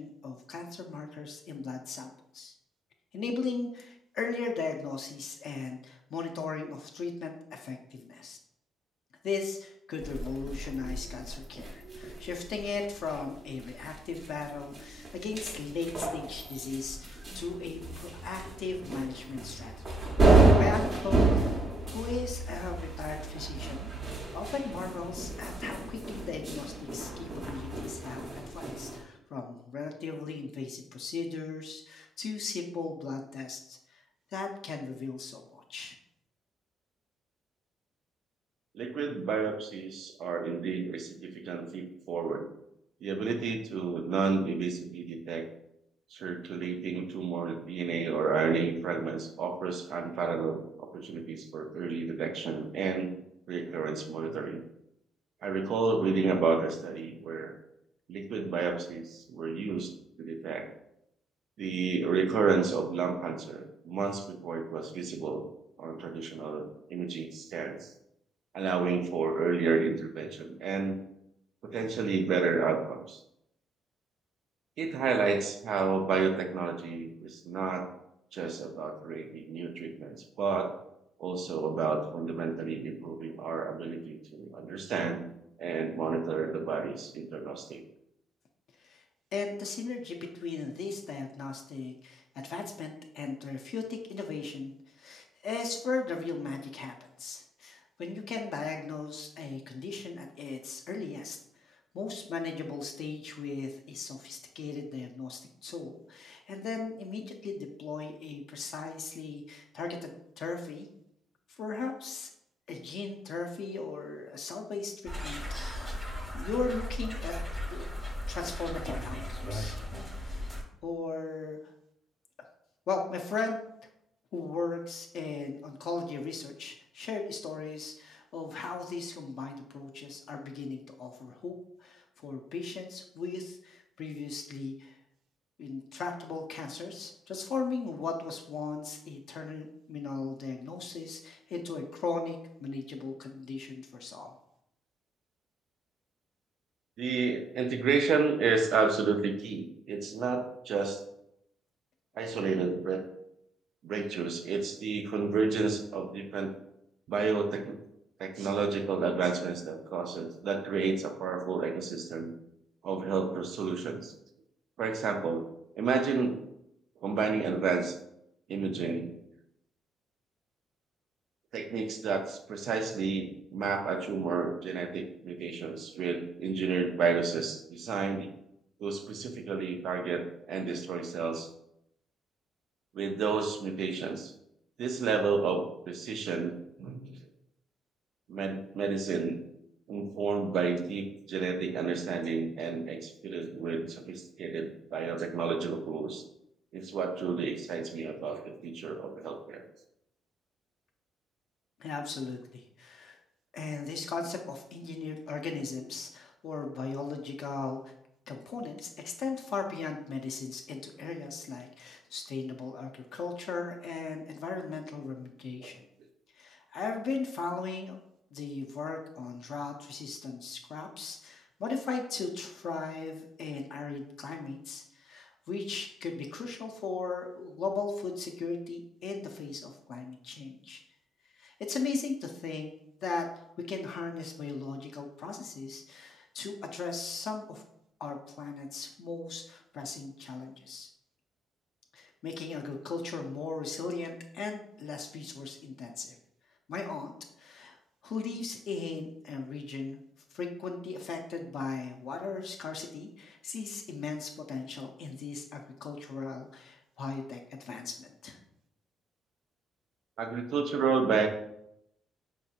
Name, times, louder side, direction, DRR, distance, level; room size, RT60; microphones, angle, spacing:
voice 1, 0.0-2.5 3.1-8.4 9.2-20.1 20.6-34.0 34.3-36.0 88.8-89.0 89.3-101.4 101.7-110.9 111.5-112.3 112.7-115.9 116.3-117.3 117.7-117.9 118.3-119.8 120.2-120.5 120.8-121.6 122.9-123.6 124.3-131.5 131.8-135.0 135.6-144.3 201.8-203.2 203.5-207.9 208.3-215.9 216.3-218.0 218.3-230.8 231.3-232.7 233.0-233.3 233.7-237.6 238.0-240.9 241.9-246.1 246.7-247.1 247.4-250.0 250.3-258.4, left 4 dB, 70° left, 2 dB, 0.4 m, -38 dB
sound 1, 10.0-29.0, right 2 dB, 45° right, 0.8 m, -30 dB
voice 2, 38.7-42.5 43.0-45.5 46.1-53.1 53.5-54.6 55.4-57.6 58.1-59.9 60.2-60.7 61.6-65.5 65.8-67.9 68.5-71.0 71.6-73.2 74.8-77.9 78.3-80.8 81.2-85.2 85.6-87.8 147.0-151.0 152.2-153.0 153.8-156.6 157.1-157.8 158.2-162.3 162.8-164.1 164.8-165.5 165.8-166.4 167.0-168.0 168.5-169.2 171.5-178.3 178.8-181.5 182.9-184.3 184.8-187.2 188.3-189.4 189.9-196.2 196.7-199.6 215.6-215.7 260.2-261.3, right 5 dB, 75° right, 6 dB, 0.4 m, -31 dB
sound 2, 115.1-120.6, left 1 dB, 5° right, 0.8 m, -36 dB
4.5 x 2.7 x 2.4 m, 0.77 s
cardioid pair, 90°, 0 cm